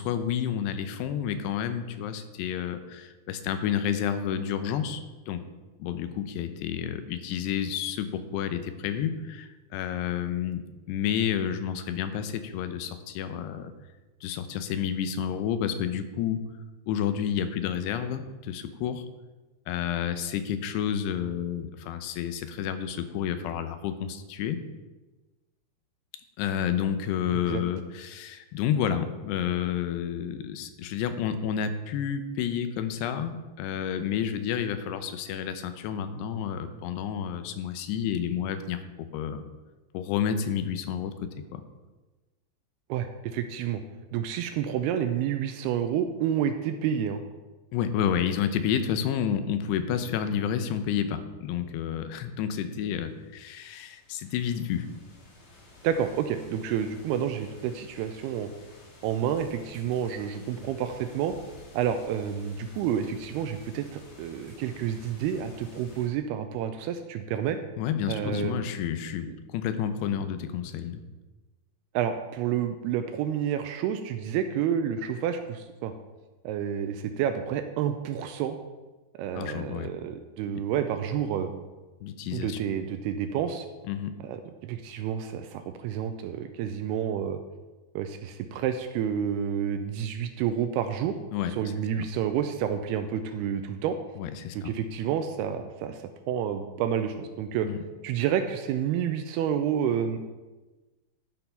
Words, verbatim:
soi, oui, on a les fonds, mais quand même, tu vois, c'était, heu, bah, c'était un peu une réserve d'urgence, donc bon, du coup, qui a été, heu, utilisée ce pourquoi elle était prévue. Hem, mais heu, je m'en serais bien passé, tu vois, de sortir, heu, de sortir ces mille huit cents euros parce que du coup, aujourd'hui, il y a plus de réserve de secours. Heu, c'est quelque chose, heu, enfin, c'est cette réserve de secours, il va falloir la reconstituer. Heu, donc OK. heu, donc voilà, heu, c je veux dire, on on a pu payer comme ça, heu, mais je veux dire, il va falloir se serrer la ceinture maintenant, heu, pendant, heu, ce mois-ci et les mois à venir pour, heu, pour remettre ces mille huit cents euros de côté, quoi. Ouais, effectivement. Donc si je comprends bien, les mille huit cents euros ont été payés, hein? Ouais, ouais, ouais, ils ont été payés. De toute façon, on on pouvait pas se faire livrer si on payait pas. Donc heu, donc c'était, heu, c'était vite vu. D'accord, OK. Donc je du coup, maintenant, j'ai toute la situation en en main. Effectivement, je je comprends parfaitement. Alors, hem, du coup, heu, effectivement, j'ai peut-être, heu, quelques idées à te proposer par rapport à tout ça, si tu me permets. Ouais, bien sûr, dis-moi, je Hem, suis je suis complètement preneur de tes conseils. alors pour le la première chose, tu disais que le chauffage cous enfin, heu, c'était à peu près un pour cent, Par jour, ouais, heu, de ouais, par jour, heu, de d'utilisation. tes de tes dépenses. Mmh Heu, mh. donc effectivement, ça ça représente, heu, quasiment, heu heu, c'est c'est presque, heu, dix-huit euros par jour Ouais, sur c'est mille huit ça. cents euros si ça remplit un peu tout le tout le temps. Ouais, c'est Donc ça. effectivement, ça ça ça prend, heu, pas mal de choses. Donc, heu, Mmh. tu dirais que ces mille huit cents euros,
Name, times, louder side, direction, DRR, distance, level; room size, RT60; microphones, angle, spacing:
voice 1, 0.0-5.4 5.8-13.7 14.2-16.5 16.9-19.1 19.7-24.6 26.4-39.5 39.9-41.6 47.7-54.9 67.8-71.0 79.3-79.9 82.0-82.6 83.9-84.2 91.3-91.6 92.0-92.1 94.2-94.7 97.6-97.8, left 9 dB, 85° left, 10 dB, 2.8 m, -30 dB
voice 2, 42.9-43.8 44.1-47.2 55.8-58.5 59.0-61.3 61.7-67.6 68.1-68.7 71.9-75.9 76.4-78.6 79.2-81.6 82.3-83.7 84.2-87.4 88.0-91.1 91.5-94.0 94.5-97.7 98.0-100.2, right 9 dB, 80° right, 8 dB, 2.4 m, -29 dB
sound 1, 53.1-66.1, left 2 dB, 65° left, 4.5 m, -52 dB
12.0 x 4.4 x 5.5 m, 1.2 s
omnidirectional pair, 4.9 m